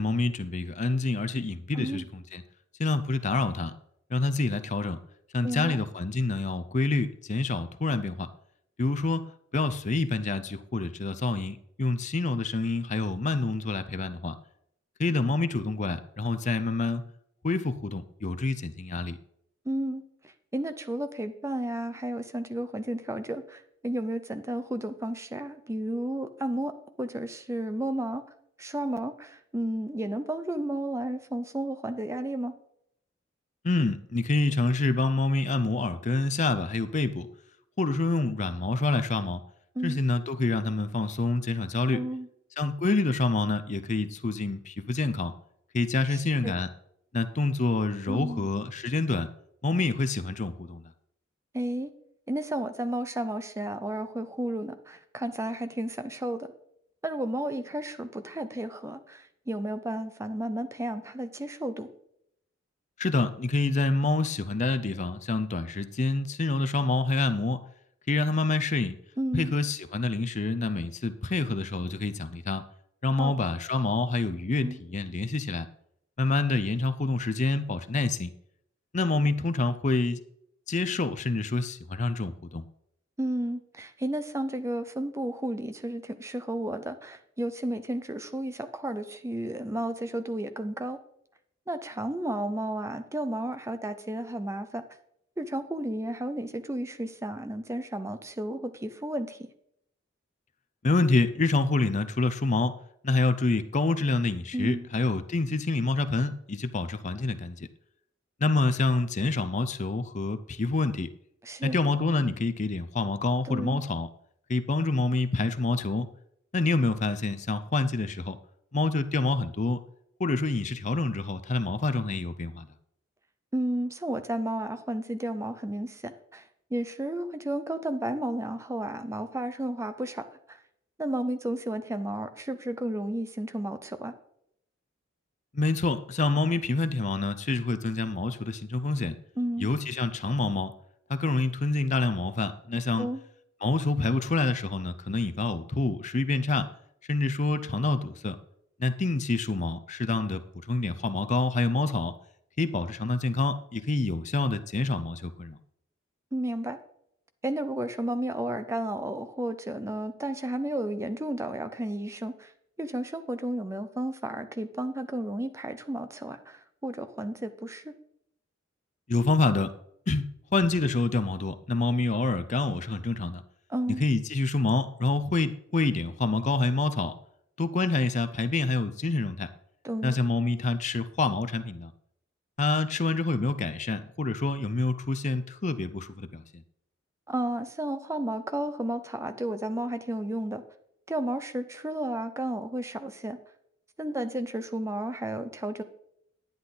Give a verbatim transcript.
猫咪准备一个安静而且隐蔽的休息嗯，空间，尽量不去打扰它，让它自己来调整。像家里的明白。环境呢，要规律，减少突然变化。比如说，不要随意搬家具或者制造噪音，用轻柔的声音还有慢动作来陪伴的话，可以等猫咪主动过来，然后再慢慢恢复互动，有助于减轻压力。嗯，诶，那除了陪伴呀，还有像这个环境调整，诶有没有简单互动方式啊？比如按摩，或者是摸毛、刷毛，嗯，也能帮助猫来放松和缓解压力吗？嗯，你可以尝试帮猫咪按摩耳根、下巴还有背部，或者说用软毛刷来刷毛，这些嗯，呢都可以让它们放松，减少焦虑。哦，像规律的刷毛呢，也可以促进皮肤健康，可以加深信任是，感。那动作柔嗯，和，时间短，猫咪也会喜欢这种互动的。诶，诶那像我在猫刷毛时啊，偶尔会呼噜呢，看起来还挺享受的。那如果猫一开始不太配合，有没有办法呢慢慢培养它的接受度？是的，你可以在猫喜欢待的地方，像短时间轻柔的刷毛还有按摩，可以让它慢慢适应，配嗯，合喜欢的零食。那每次配合的时候就可以奖励它，让猫好。把刷毛还有愉悦体验联系起来，慢慢的延长互动时间，保持耐心。那猫咪通常会接受，甚至说喜欢上这种互动。嗯，诶，那像这个分布护理确实挺适合我的，尤其每天只梳一小块儿的区域，猫接受度也更高。那长毛猫啊，掉毛儿还有打结很麻烦，日常护理还有哪些注意事项啊，能减少毛球和皮肤问题？没问题。日常护理呢，除了梳毛，那还要注意高质量的饮食，嗯，还有定期清理猫砂盆，以及保持环境的干净。那么像减少毛球和皮肤问题，那掉是，毛多呢，你可以给点化毛膏或者猫对。草，可以帮助猫咪排出毛球。那你有没有发现，像换季的时候，猫就掉毛很多，或者说饮食调整之后，它的毛发状态也有变化的？嗯，像我家猫啊，换季掉毛很明显，饮食换成高蛋白猫粮后啊，毛发顺滑不少了。那猫咪总喜欢舔毛儿，是不是更容易形成毛球啊？没错，像猫咪频繁舔毛呢，确实会增加毛球的形成风险，嗯，尤其像长毛猫，它更容易吞进大量毛发。那像哦，毛球排不出来的时候呢，可能引发呕吐、食欲变差，甚至说肠道堵塞。那定期梳毛，适当的补充一点化毛膏，还有猫草，可以保持肠道健康，也可以有效的减少毛球困扰。明白。哎，那如果说猫咪偶尔干呕，或者呢，但是还没有严重到要看医生，日常生活中有没有方法儿可以帮它更容易排出毛球啊，或者缓解不适？有方法的。换季的时候掉毛多，那猫咪偶尔干呕是很正常的。你可嗯，以继续梳毛，然后会喂一点化毛膏还有猫草，多观察一下排便还有精神状态。那对。像猫咪它吃化毛产品的，它吃完之后有没有改善，或者说有没有出现特别不舒服的表现？嗯，像化毛膏和猫草啊，对我家猫还挺有用的。掉毛时吃了啊，干呕会少些。现在坚持梳毛，还有调整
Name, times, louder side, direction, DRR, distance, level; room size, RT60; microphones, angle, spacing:
voice 1, 0.0-2.4 2.8-3.7 4.1-5.0 5.3-8.3 8.8-9.2 9.5-14.4 15.0-17.1 17.4-19.2 33.6-37.3 37.8-39.4 39.8-42.0 42.6-45.3 45.7-46.7 47.1-49.3 49.6-50.9 63.0-67.6 68.1-69.0 69.3-72.6 73.0-75.7 76.2-78.3 78.9-80.2 80.7-82.6 100.8-102.8 103.0-107.7 108.4-111.1 111.6-114.1 114.5-116.1 116.5-118.4 118.7-119.8 120.2-122.7 135.5-139.2 139.6-140.7 141.1-143.1 143.6-146.7 147.1-148.4 148.8-152.1 152.6-155.6 169.1-169.7 170.1-173.4 173.9-177.1 177.6-179.5 180.0-181.9 182.6-186.6, left 3 dB, 40° left, 11 dB, 0.6 m, -27 dB
voice 2, 1.7-2.1 5.4-5.8 19.7-20.0 20.5-28.2 28.6-32.5 39.8-40.0 41.9-42.3 46.1-46.5 48.1-48.5 51.5-51.9 52.3-56.5 57.0-61.9 69.2-69.5 73.2-73.3 74.6-74.8 83.2-91.0 91.7-94.8 95.4-99.5 104.5-104.9 111.4-111.8 113.4-113.8 123.5-126.4 126.7-130.6 131.0-134.1 139.4-139.7 143.0-143.2 156.3-156.8 157.4-162.5 162.8-167.9 173.7-174.0 179.8-180.2 187.3-190.6 191.1-193.4 194.0-195.8, right 1 dB, 15° right, 10 dB, 0.7 m, -32 dB
10.5 x 9.7 x 3.9 m, 0.73 s
head